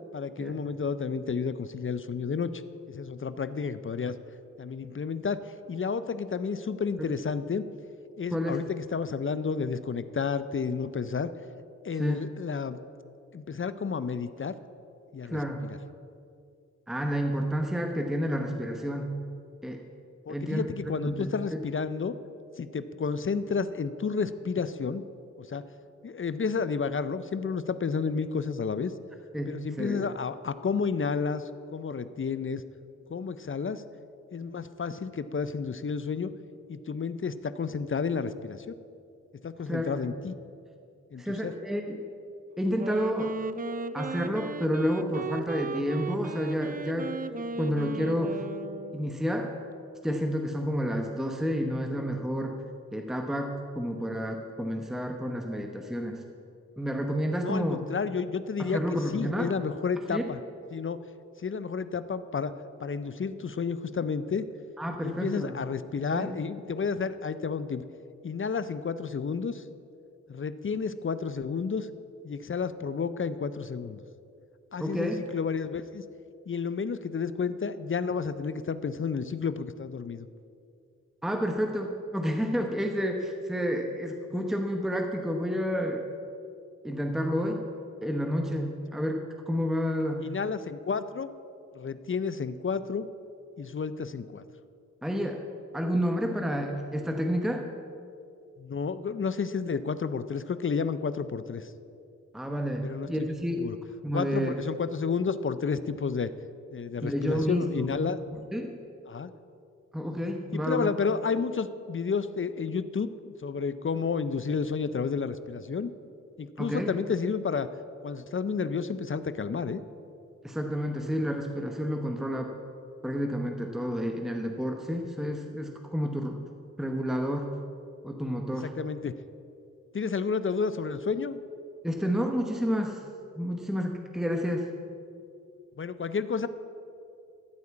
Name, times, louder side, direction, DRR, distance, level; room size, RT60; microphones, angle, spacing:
voice 1, 0.1-2.6 2.9-4.1 4.6-5.4 5.7-7.6 8.2-11.3 11.8-12.8 13.3-14.6 15.1-15.8 20.3-22.1 22.6-25.0 25.4-25.6 26.0-28.9 29.5-32.6 33.1-33.8 34.3-36.3 36.7-38.8 39.4-40.3 41.1-41.5 57.4-60.4 60.7-61.0 61.4-62.5 62.8-64.5 65.0-67.8 68.2-69.6 70.3-71.9 72.2-74.0 74.7-76.0 76.5-80.3 88.9-89.0 90.2-91.3 91.7-93.1 93.6-94.4 98.6-101.7 102.8-103.8 104.1-106.3 106.7-108.2 109.1-109.3 110.5-115.9 116.4-117.7 118.0-119.8 128.6-129.1 129.9-131.4 135.8-136.5, left 5 dB, 40° left, 13 dB, 0.6 m, -31 dB
voice 2, 15.3-15.6 16.9-19.1 19.6-19.8 20.3-20.7 21.0-21.3 29.3-30.0 39.7-40.0 41.2-42.0 42.6-43.3 43.9-47.1 47.6-48.4 48.9-49.5 50.0-52.5 52.9-56.2 56.8-57.8 58.6-59.5 60.1-60.2 64.8-65.6 66.1-66.3 74.8-75.2 81.2-86.0 86.8-87.6 88.0-90.3 95.0-95.4 95.7-97.7 102.3-103.7 104.0-104.5 107.0-108.0 108.3-108.7 109.9-110.9 116.6-116.9 120.4-122.5 123.0-126.5 126.8-127.5 128.0-128.7 131.8-133.0 133.3-134.7, equal, ahead, 3 dB, 1.0 m, -30 dB
Wind instrument woodwind instrument, 42.7-49.2, right 4 dB, 30° right, 0.5 m, -36 dB
14.0 x 4.9 x 8.4 m, 2.5 s
cardioid pair, 60°, 30 cm